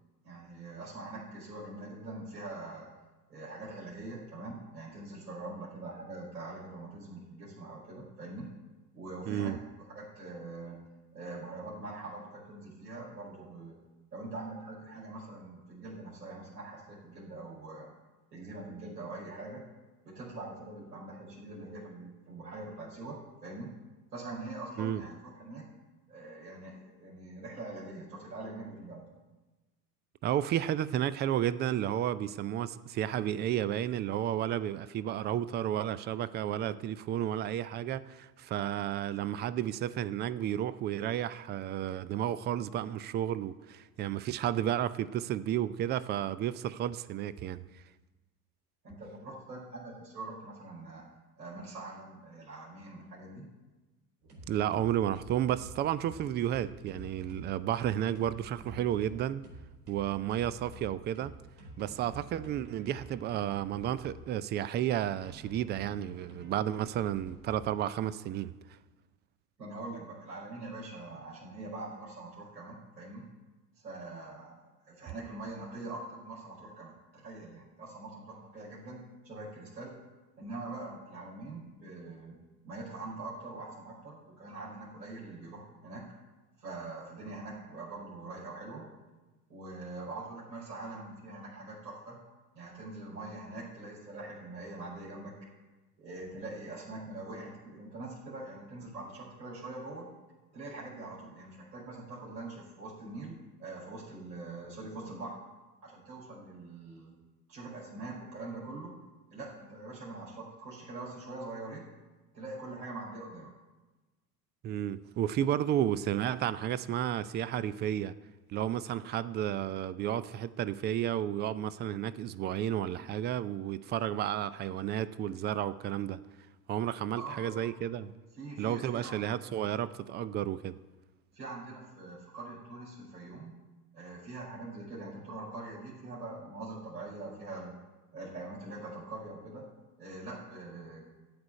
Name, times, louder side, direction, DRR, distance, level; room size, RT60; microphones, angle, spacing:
voice 1, 0.2-2.9 3.3-8.5 8.9-9.5 9.9-10.8 11.1-13.8 14.1-17.9 18.3-19.6 20.0-23.2 23.4-23.7 24.1-25.6 26.1-29.0 48.8-51.1 51.4-53.5 69.6-73.2 73.7-74.6 74.8-79.9 80.4-82.4 82.6-86.0 86.6-88.8 89.5-92.2 92.5-95.3 96.0-100.1 100.5-103.3 103.6-105.4 105.8-107.1 107.5-109.0 109.3-111.8 112.3-113.5 127.1-127.8 128.3-129.2 131.3-133.5 133.9-137.8 138.1-139.6 140.0-141.0, right 2 dB, 80° right, -6 dB, 5.2 m, -43 dB
voice 2, 9.3-9.6 24.8-25.0 30.2-47.6 54.5-59.4 59.9-61.3 61.8-68.5 114.6-118.1 118.5-126.2 126.7-128.1 128.6-130.8, right 11 dB, 25° right, 17 dB, 0.4 m, -32 dB
sound 1, 54.2-64.3 65.0-67.7, right 1 dB, 65° right, 4.4 m, -49 dB
15.0 x 5.0 x 9.5 m, 1.2 s
figure-of-eight pair, 70°, 50 cm